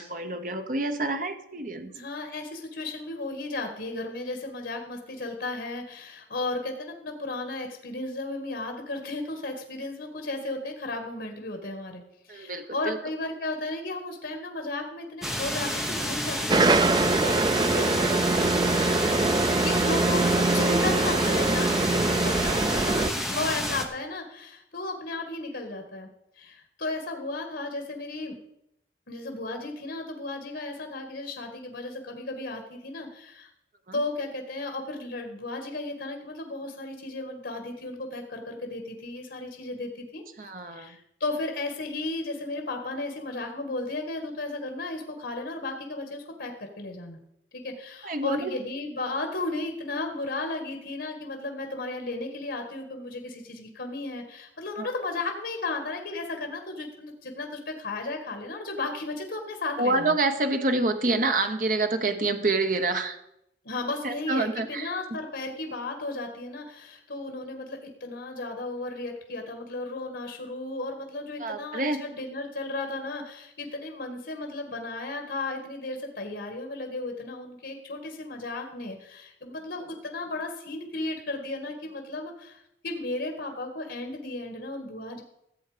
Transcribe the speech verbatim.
Spoil हो गया हो, कोई ऐसा रहा एक्सपीरियंस? हाँ, ऐसी सिचुएशन भी हो ही जाती है घर में, जैसे मज़ाक-मस्ती चलता है और कहते हैं ना अपना पुराना एक्सपीरियंस जब हम याद करते हैं तो उस एक्सपीरियंस में कुछ ऐसे होते हैं, खराब मोमेंट भी होते हैं हमारे। हुँ, बिल्कुल, और बिल्कुल। कई बार क्या होता है ना कि हम उस टाइम ना मज़ाक में इतने खो जाते हैं कि भूल जाते हैं कि हमें क्या बोलना है, क्या नहीं बोलना है। लेकिन वो सुंदर सा कहते हैं ना फ्लो ऐसा आता है ना, तो वो अपने आप ही निकल जाता है। तो ऐसा हुआ था जैसे मेरी जैसे बुआ जी थी ना, तो बुआ जी का ऐसा था कि जैसे शादी के बाद जैसे कभी-कभी आती थी ना, हुँ, हुँ। तो क्या कहते हैं और फिर लड़ बुआ जी का ये था ना कि मतलब बहुत सारी चीज़ें वो दादी थी उनको पैक कर कर के देती थी, ये सारी चीज़ें देती थी। अच्छा। तो फिर ऐसे ही जैसे मेरे पापा ने ऐसे मज़ाक में बोल दिया कि तू तो ऐसा करना इसको खा लेना और बाकी के बचे उसको पैक करके ले जाना, ठीक है? माय और गॉड! यही बात उन्हें इतना बुरा लगी थी ना कि मतलब मैं तुम्हारे यहाँ लेने के लिए आती हूँ कि मुझे किसी चीज़ की कमी है। मतलब हाँ, उन्होंने तो मज़ाक में ही कहा था ना कि ऐसा करना तू जित जितना तुझ पे खाया जाए खा लेना और जो बाकी बचे तू अपने साथ ले बुआ लोग जाना। ऐसे भी थोड़ी होती है ना, आम गिरेगा तो कहती हैं पेड़ गिरा। हाँ, बस यही ऐसा है कि होता है। बिना सर-पैर की बात हो जाती है ना, तो उन्होंने मतलब इतना ज़्यादा ओवर रिएक्ट किया था, मतलब रोना शुरू और मतलब जो इतना बाप रे! अच्छा डिनर चल रहा था ना, इतने मन से मतलब बनाया था, इतनी देर से तैयारियों में लगे हुए थे ना, उनके एक छोटे-से मज़ाक ने मतलब इतना बड़ा सीन क्रिएट कर दिया ना कि मतलब कि मेरे पापा को एंड द एंड ना उन बुआ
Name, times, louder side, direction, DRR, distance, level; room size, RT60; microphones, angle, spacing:
voice 1, 0.0-1.9 12.3-13.0 18.7-19.1 33.9-34.0 40.4-41.0 48.0-48.5 54.8-54.9 59.8-63.2 64.0-64.9 71.4-72.0, right 2 dB, 50° right, 6 dB, 1.0 m, -27 dB
voice 2, 1.9-26.1 26.3-28.3 29.1-33.5 33.9-40.2 40.7-47.2 47.5-60.2 63.6-85.2, left 2 dB, 80° left, 4 dB, 1.7 m, -34 dB
sound 1, 15.2-23.9, equal, ahead, 1.1 m, -30 dB
sound 2, 16.5-23.1, right 3 dB, 25° right, 0.4 m, -23 dB
15.0 x 8.0 x 5.1 m, 0.80 s
head